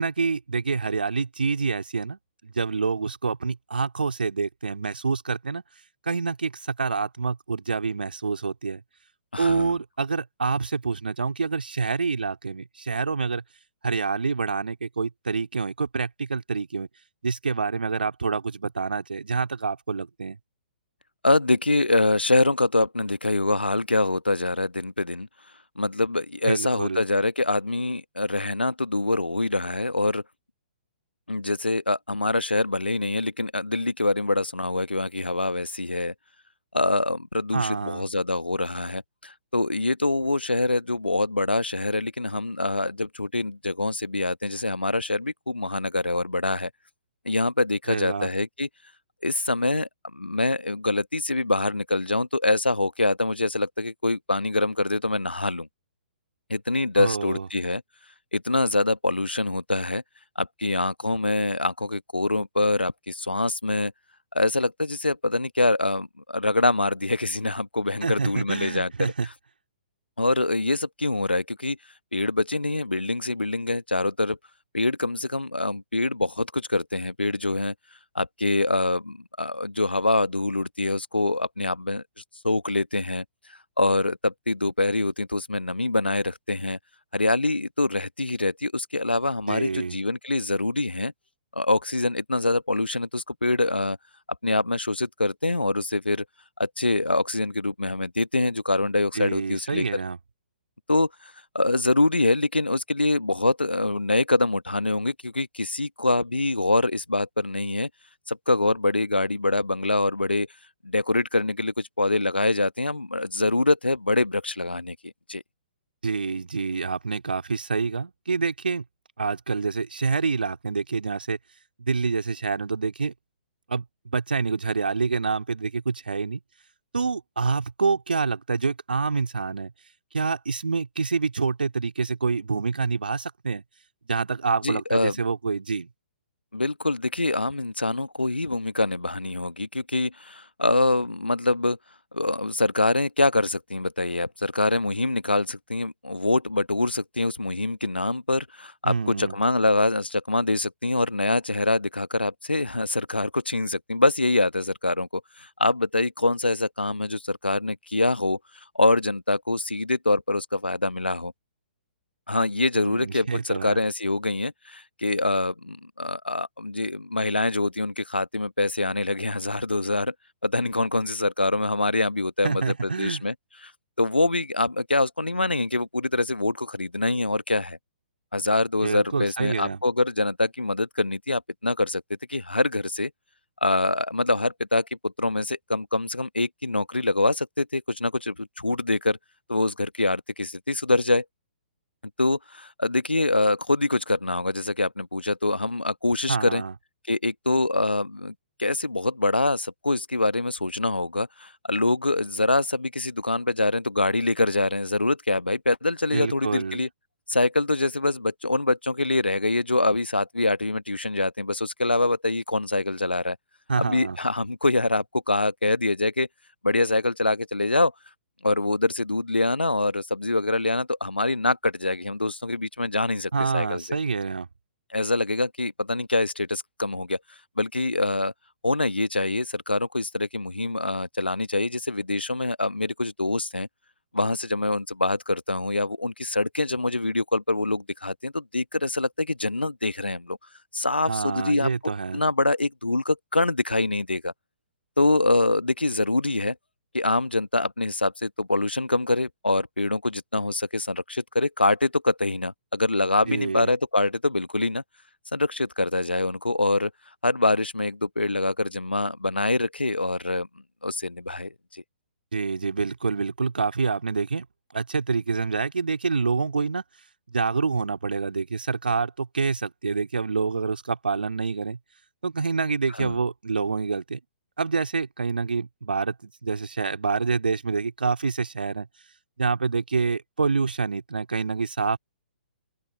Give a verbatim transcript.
ना कि देखिए हरियाली चीज़ ही ऐसी है ना, जब लोग उसको अपनी आँखों से देखते हैं, महसूस करते हैं ना, कहीं न कहीं एक सकारात्मक ऊर्जा भी महसूस होती है। हाँ। और अगर आपसे पूछना चाहूँ कि अगर शहरी इलाके में, शहरों में अगर हरियाली बढ़ाने के कोई तरीके हों, कोई प्रैक्टिकल तरीके हों, जिसके बारे में अगर आप थोड़ा कुछ बताना चाहें, जहाँ तक आपको लगते हैं? अ, देखिए अ, शहरों का तो आपने देखा ही होगा हाल क्या होता जा रहा है दिन पे दिन। मतलब ऐसा बिल्कुल। होता जा रहा है कि आदमी रहना तो दूभर हो ही रहा है और जैसे अ, हमारा शहर भले ही नहीं है लेकिन अ, दिल्ली के बारे में बड़ा सुना हुआ है कि वहाँ की हवा वैसी है। अ, प्रदूषित हाँ, बहुत ज़्यादा हो रहा है। तो ये तो वो शहर है जो बहुत बड़ा शहर है लेकिन हम अ, जब छोटी जगहों से भी आते हैं जैसे हमारा शहर भी खूब महानगर है और बड़ा है। यहाँ पे देखा अरे जाता वाह! है कि इस समय मैं गलती से भी बाहर निकल जाऊँ तो ऐसा होके आता है मुझे ऐसा लगता है कि कोई पानी गर्म कर दे तो मैं नहा लूँ। इतनी डस्ट ओह! उड़ती है, इतना ज़्यादा पॉल्यूशन होता है, आपकी आँखों में, आँखों के कोरों पर, आपकी श्वास में, ऐसा लगता है जैसे पता नहीं क्या अ, रगड़ा मार दिया किसी ने आपको भयंकर धूल में ले जाकर। और ये सब क्यों हो रहा है? क्योंकि पेड़ बचे नहीं हैं, बिल्डिंग से बिल्डिंग है चारों तरफ। पेड़ कम से कम अ, पेड़ बहुत कुछ करते हैं। पेड़ जो हैं आपके अ अ, जो हवा धूल उड़ती है उसको अपने आप में सोख लेते हैं और तपती दोपहरी होती है तो उसमें नमी बनाए रखते हैं। हरियाली तो रहती ही रहती है। उसके अलावा हमारे जो जी। जीवन के लिए ज़रूरी हैं अ, ऑक्सीजन इतना ज़्यादा पॉल्यूशन है तो उसको पेड़ अ, अपने आप में शोषित करते हैं और उसे फिर अच्छे ऑक्सीजन के रूप में हमें देते हैं, जो कार्बन डाइऑक्साइड होती है जी, उसे सही कह लेकर। रहे हैं आप। तो अ, ज़रूरी है लेकिन उसके लिए बहुत अ, नए कदम उठाने होंगे क्योंकि किसी का भी गौर इस बात पर नहीं है। सबका गौर बड़ी गाड़ी, बड़ा बंगला और बड़े डेकोरेट करने के लिए कुछ पौधे लगाए जाते हैं। अब ज़रूरत है बड़े वृक्ष लगाने की। जी। जी, जी, आपने काफ़ी सही कहा कि देखिए, आजकल जैसे शहरी इलाके देखिए जहाँ से दिल्ली जैसे शहर में तो देखिए, अब बचा ही नहीं कुछ हरियाली के नाम पे देखिए कुछ है ही नहीं। तो आपको क्या लगता है जो एक आम इंसान है, क्या इसमें किसी भी छोटे तरीके से कोई भूमिका निभा सकते हैं? जहाँ तक आपको जी लगता है अ जैसे वो कोई जी। बिल्कुल, देखिए आम इंसानों को ही भूमिका निभानी होगी क्योंकि अ, मतलब अ, सरकारें क्या कर सकती हैं बताइए आप? सरकारें मुहिम निकाल सकती हैं, वोट बटोर सकती हैं उस मुहिम के नाम पर, आपको हुँ, चकमा लगा चकमा दे सकती हैं और नया चेहरा दिखाकर आपसे सरकार को छीन सकती हैं, बस यही आता है सरकारों को। आप बताइए कौन-सा ऐसा काम है जो सरकार ने किया हो और जनता को सीधे तौर पर उसका फ़ायदा मिला हो? हाँ, ये ज़रूर है हुँ, कि अब ये कुछ तो है। सरकारें ऐसी हो गई हैं कि अ, उम, अ अ, जी महिलाएँ जो होती हैं उनके खाते में पैसे आने लगे हैं हज़ार दो हज़ार पता नहीं कौन-कौन सी सरकारों में, हमारे यहाँ भी होता है मध्य प्रदेश में। तो वो भी आप क्या उसको नहीं मानेंगे कि वो पूरी तरह से वोट को खरीदना ही है और क्या है? हज़ार दो हज़ार बिल्कुल, रुपए से सही कह रहे हैं आप। आपको अगर जनता की मदद करनी थी, आप इतना कर सकते थे कि हर घर से अ, मतलब हर पिता के पुत्रों में से कम कम से कम एक की नौकरी लगवा सकते थे, कुछ ना कुछ छूट देकर, तो वो उस घर की आर्थिक स्थिति सुधर जाए। तो अ, देखिए अ, खुद ही कुछ करना होगा जैसा कि आपने पूछा तो हम अ, कोशिश करें हाँ, कि एक तो अ, कैसे बहुत बड़ा सबको इसके बारे में सोचना होगा। अ, लोग ज़रा-सा भी किसी दुकान पे जा रहे हैं तो गाड़ी लेकर जा रहे हैं, ज़रूरत क्या है भाई? पैदल चले जाओ थोड़ी देर बिल्कुल। के लिए। साइकिल तो जैसे बस बच्चों उन बच्चों के लिए रह गई है जो अभी सातवीं आठवीं में ट्यूशन जाते हैं, बस उसके अलावा बताइए कौन साइकिल चला रहा है? हाँ, अभी हाँ। हमको यार आपको कहा कह दिया जाए कि बढ़िया साइकिल चला के चले जाओ और वो उधर से दूध ले आना और सब्ज़ी वग़ैरह ले आना, तो हमारी नाक कट जाएगी, हम दोस्तों के बीच में जा नहीं सकते हाँ, साइकिल से। सही कह रहे हैं आप। ऐसा लगेगा कि पता नहीं क्या स्टेटस कम हो गया। बल्कि अ, होना ये चाहिए सरकारों को इस तरह की मुहिम अ, चलानी चाहिए जैसे विदेशों में अ, मेरे कुछ दोस्त हैं, वहाँ से जब मैं उनसे बात करता हूँ या वो उनकी सड़कें जब मुझे वीडियो कॉल पर वो लोग दिखाते हैं, तो देखकर ऐसा लगता है कि जन्नत देख रहे हैं हम लोग। हाँ, साफ-सुथरी ये आपको तो है। इतना बड़ा एक धूल का कण दिखाई नहीं देगा। तो अ, देखिए ज़रूरी है कि आम जनता अपने हिसाब से तो पॉल्यूशन कम करे और पेड़ों को जितना हो सके संरक्षित करे, काटे तो कतई ना। अगर लगा भी नहीं पा रहा जी। है तो काटे तो बिल्कुल ही ना, संरक्षित करता जाए उनको और हर बारिश में एक दो पेड़ लगाकर जिम्मा बनाए रखे और अ, उसे निभाए। जी। जी, जी। बिल्कुल, बिल्कुल। काफ़ी आपने देखिए अच्छे तरीके से समझाया कि देखिए लोगों को ही ना जागरूक होना पड़ेगा। देखिए सरकार तो कह सकती है, देखिए अब लोग अगर उसका पालन नहीं करें, तो कहीं न कहीं देखिए अब हाँ। वो लोगों की गलती है। अब जैसे कहीं न कहीं भारत जैसे शहर भारत जैसे देश में देखिए काफ़ी से शहर हैं, जहाँ पे देखिए पॉल्यूशन इतना है, कहीं न कहीं साफ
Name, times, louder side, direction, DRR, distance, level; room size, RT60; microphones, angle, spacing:
voice 1, 0.0-5.6 6.1-8.8 9.4-13.4 13.8-16.9 17.2-20.4 26.4-27.0 37.5-38.1 47.9-48.3 57.0-57.5 68.0-69.3 89.5-90.0 99.1-100.2 116.0-118.8 119.2-121.4 121.8-123.1 123.7-126.4 126.9-129.7 130.1-133.6 134.1-135.9 148.8-149.4 162.8-163.8 172.4-173.2 178.8-179.8 196.3-196.7 206.1-206.8 213.7-214.2 223.3-224.5 241.1-242.2 253.3-253.7 262.3-264.5 264.7-266.8 267.3-271.8 272.2-274.2 274.6-278.9 279.4-282.0, right 4 dB, 65° right, 2.8 m, -27 dB
voice 2, 9.3-9.7 21.2-25.3 25.8-30.2 31.3-36.1 36.7-46.7 47.2-48.7 49.2-55.7 56.5-57.8 58.3-60.0 60.4-63.9 64.3-68.9 70.2-71.8 72.1-74.4 74.7-77.7 78.1-83.2 83.8-86.8 87.1-91.1 91.5-94.0 94.4-96.2 96.6-100.0 100.9-101.1 101.5-107.9 108.3-110.5 110.8-115.4 134.6-135.2 136.5-141.8 142.1-158.4 158.7-161.3 162.3-170.1 170.4-173.3 174.0-177.8 178.3-182.0 182.3-183.1 183.6-189.2 189.5-191.2 192.2-196.6 197.1-198.3 198.6-206.9 207.3-213.4 213.8-216.3 216.6-217.9 218.4-223.8 224.9-227.2 227.6-228.3 228.6-233.7 234.1-240.4 240.7-244.3 245.0-246.5 246.9-254.8 255.3-256.9 257.2-260.5 260.8-261.8 273.0-273.2, left 2 dB, 80° left, 1.4 m, -24 dB
open air
figure-of-eight pair, 125°, 6 cm